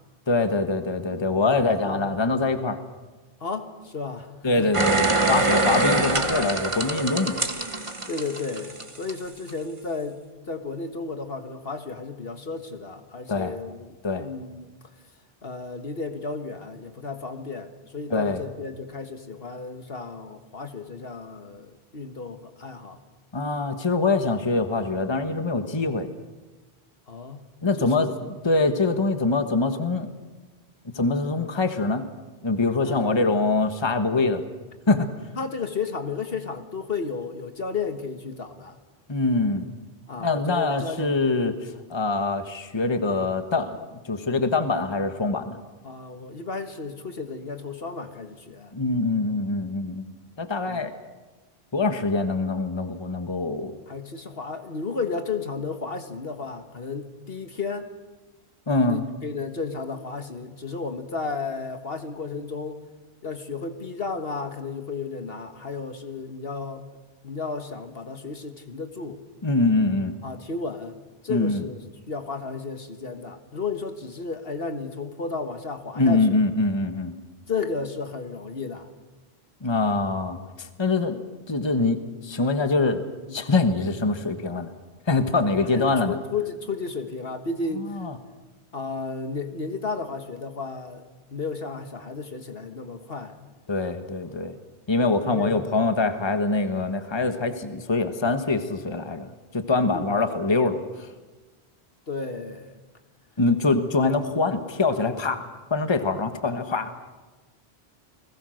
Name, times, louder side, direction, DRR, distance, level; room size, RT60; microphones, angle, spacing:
voice 1, 0.3-2.8 4.4-7.4 13.3-13.5 14.0-14.3 18.1-18.4 23.3-26.1 27.6-30.1 30.9-32.0 32.4-34.4 34.9-35.1 39.1-39.7 40.2-45.6 48.7-50.0 50.4-50.9 51.7-53.7 58.7-59.1 69.4-70.1 71.3-71.6 76.0-77.1 79.6-81.2 81.5-83.0 83.3-84.7 85.1-86.2 87.8-88.1 93.7-94.5 94.9-101.1 103.4-105.4 105.7-106.9, left 3 dB, 25° left, 8 dB, 1.3 m, -24 dB
voice 2, 1.0-2.1 3.4-4.7 5.5-5.7 8.1-10.2 10.5-14.7 15.4-23.0 27.1-27.4 27.8-28.1 32.8-33.3 35.4-38.8 40.1-41.1 45.8-48.7 50.7-50.9 53.9-57.9 58.9-62.8 63.2-66.8 67.2-69.2 70.2-71.0 71.2-76.4 77.5-78.9 83.3-83.5 85.5-88.0 88.7-93.4 95.2-95.6 99.9-100.1 102.1-102.7, left 4 dB, 65° left, 7 dB, 1.8 m, -33 dB
sound 1, 4.7-9.1 9.5-9.6, right 2 dB, 30° right, 1.5 m, -24 dB
29.5 x 20.5 x 6.4 m, 1.2 s
omnidirectional pair, 1.1 m